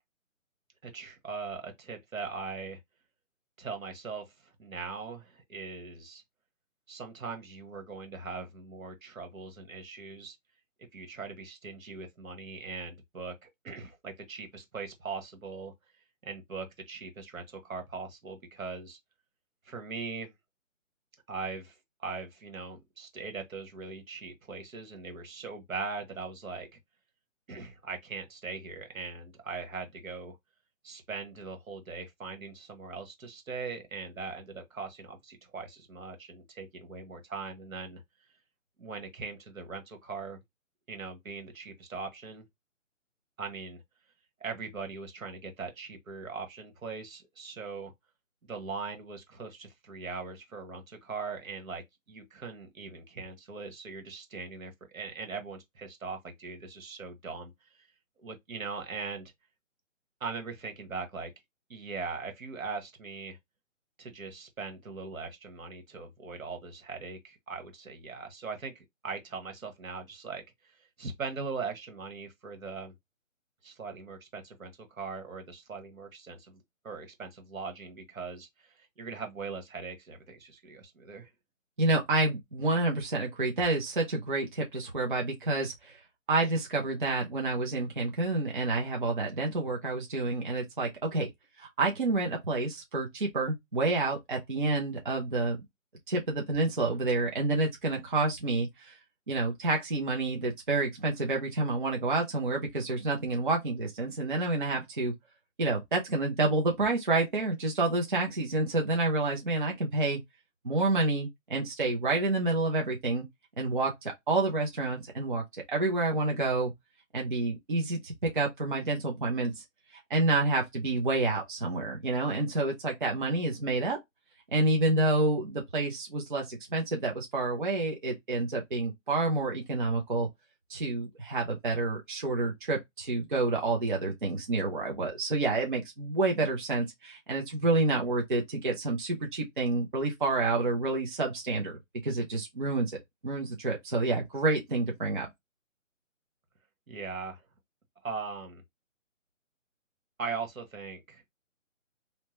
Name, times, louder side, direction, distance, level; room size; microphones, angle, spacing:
voice 1, 0.8-2.8 3.6-6.2 6.9-10.3 10.9-15.7 16.2-19.0 19.6-20.3 21.3-26.8 27.5-30.3 30.8-38.0 38.8-40.4 40.9-42.4 43.4-43.8 44.4-47.9 48.4-51.8 52.1-57.9 58.2-59.3 60.2-61.3 61.7-63.4 64.0-72.9 73.6-81.3 146.9-147.4 148.0-148.6 150.2-151.2, right 4 dB, 80° right, 1.3 m, -40 dB
voice 2, 81.8-86.0 86.3-91.3 91.6-95.6 96.1-98.9 99.3-105.1 105.6-110.2 110.6-113.3 113.6-115.4 115.7-116.7 117.1-119.6 120.1-124.0 124.5-130.3 130.7-142.9 143.2-145.3, right 2 dB, 40° right, 0.6 m, -29 dB
2.8 x 2.0 x 3.0 m
hypercardioid pair, 170°, 40 cm